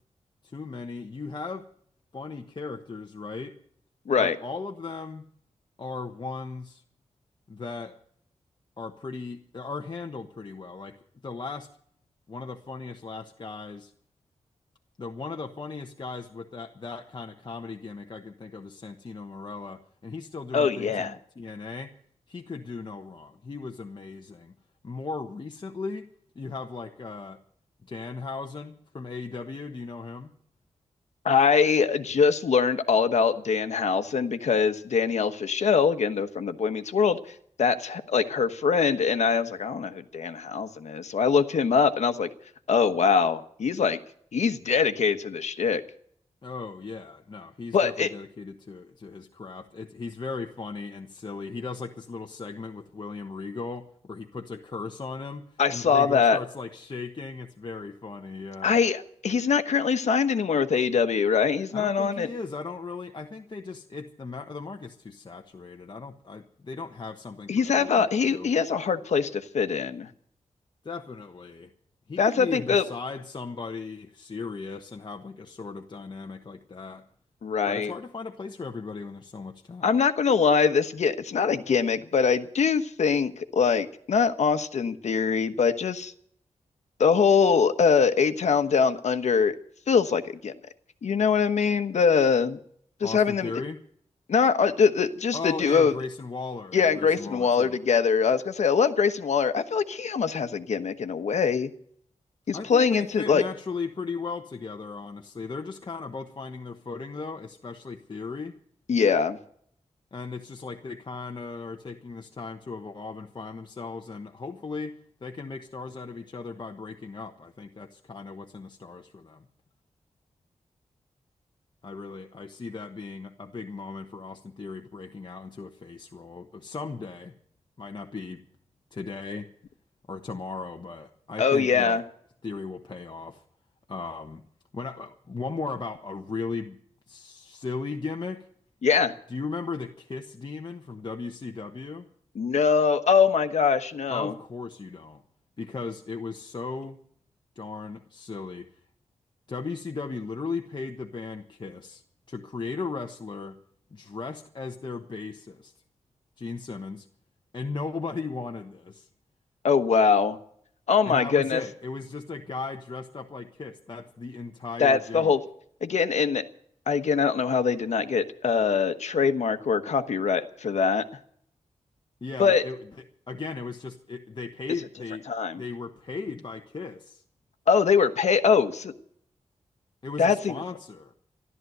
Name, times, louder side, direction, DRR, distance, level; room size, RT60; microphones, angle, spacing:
voice 1, 0.4-1.7 2.1-3.6 4.2-5.3 5.8-6.8 7.5-8.0 8.8-11.7 12.3-13.9 15.0-21.9 22.3-24.5 24.8-26.1 26.3-27.4 27.9-30.3 46.4-58.8 61.7-68.5 70.8-71.7 72.1-77.1 77.7-80.0 93.0-93.8 95.3-97.8 102.5-108.5 110.1-119.5 121.8-127.3 127.8-128.4 128.9-129.5 130.1-132.0 132.4-133.4 133.9-134.4 134.7-136.8 137.1-138.5 139.3-142.1 144.1-145.2 145.6-147.0 147.6-148.8 149.5-152.0 152.3-153.6 153.9-155.7 156.4-157.1 157.5-159.1 161.0-165.3 172.2-172.8 173.3-175.3 175.5-177.2 180.0-181.1, left 4 dB, 40° left, 3 dB, 1.2 m, -37 dB
voice 2, 4.1-4.4 20.5-21.2 31.2-37.2 37.6-42.3 42.7-44.0 44.3-45.8 47.7-48.1 55.6-56.4 58.6-62.3 67.5-70.1 72.2-72.8 77.4-77.9 79.8-86.1 87.0-89.6 89.9-90.5 91.0-92.6 93.0-93.5 94.3-95.9 96.7-101.7 102.5-103.4 108.9-109.4 131.4-132.0 138.8-139.1 142.4-144.3 159.6-160.4 160.9-161.6 164.8-165.4 165.8-166.4 166.9-171.0 172.4-172.6 175.3-175.6 177.7-178.9 180.2-180.5, left 6 dB, 75° left, 10 dB, 1.2 m, -23 dB
14.0 x 12.5 x 8.0 m, 0.64 s
wide cardioid pair, 110°, 12 cm